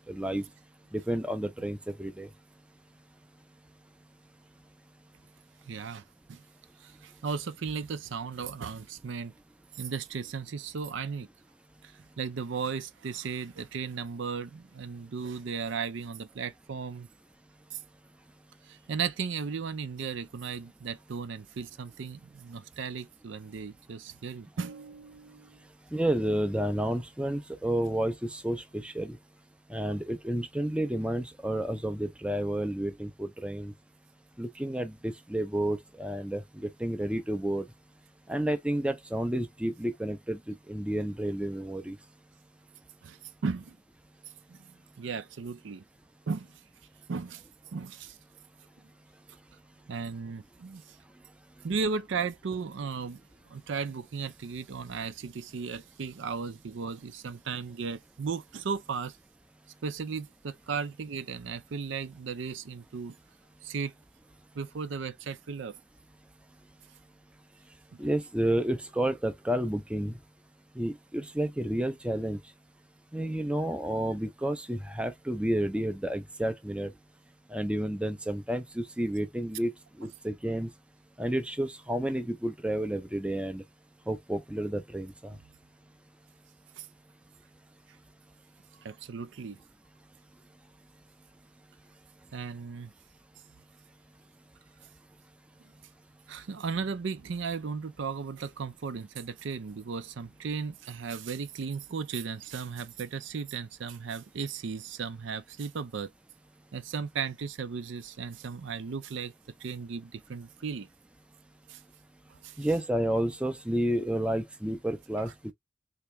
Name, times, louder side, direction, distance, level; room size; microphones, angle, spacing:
voice 1, 0.1-0.4 0.9-2.3 25.9-29.2 29.7-33.7 34.4-37.6 38.3-40.4 40.7-42.0 68.0-70.1 70.8-72.4 73.1-76.9 77.5-79.7 80.0-80.7 81.2-83.6 84.1-85.4 112.6-115.3, right 1 dB, 5° right, 0.5 m, -30 dB
voice 2, 5.7-6.4 6.8-9.3 9.8-11.3 11.8-17.1 17.7-17.8 18.6-25.6 43.0-43.8 44.5-45.8 46.3-46.6 47.1-47.4 47.7-48.2 49.9-51.0 51.6-53.2 53.5-59.2 59.8-63.2 63.6-63.9 64.5-65.8 80.0-80.1 86.7-86.9 88.8-89.6 92.3-92.9 96.3-106.1 106.7-109.3 109.6-110.9 111.7-111.8 112.3-112.7, right 5 dB, 60° right, 0.4 m, -36 dB
3.4 x 2.8 x 3.1 m
head